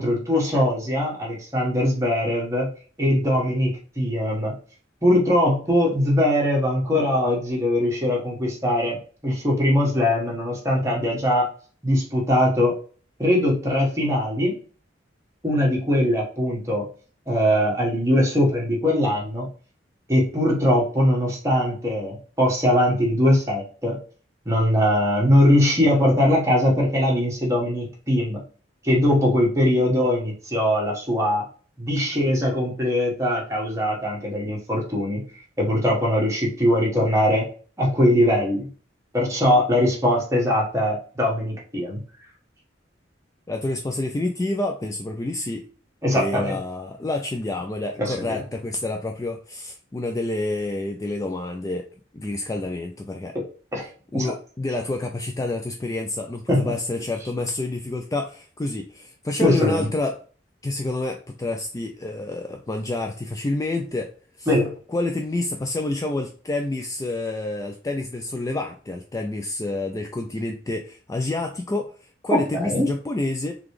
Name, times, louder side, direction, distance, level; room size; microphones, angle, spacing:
voice 1, 0.0-2.7 3.0-3.7 4.0-4.5 5.0-9.0 9.2-11.5 11.8-12.7 13.2-14.5 15.4-16.8 17.3-19.5 20.1-24.0 24.4-28.4 28.8-31.4 31.8-35.2 35.6-37.5 37.8-38.7 39.1-42.0 46.0-46.6 48.0-48.4 53.3-53.4 53.7-53.9 54.1-54.3 56.5-56.7 59.4-59.9 64.5-64.7 72.3-72.8, left 1 dB, 15° right, 1.4 m, -21 dB
voice 2, 43.5-45.6 46.1-51.8 52.1-53.3 54.1-60.2 60.6-64.1 64.4-64.5 64.9-71.9 72.2-73.5, left 2 dB, 20° left, 0.3 m, -28 dB
3.9 x 3.4 x 3.2 m
head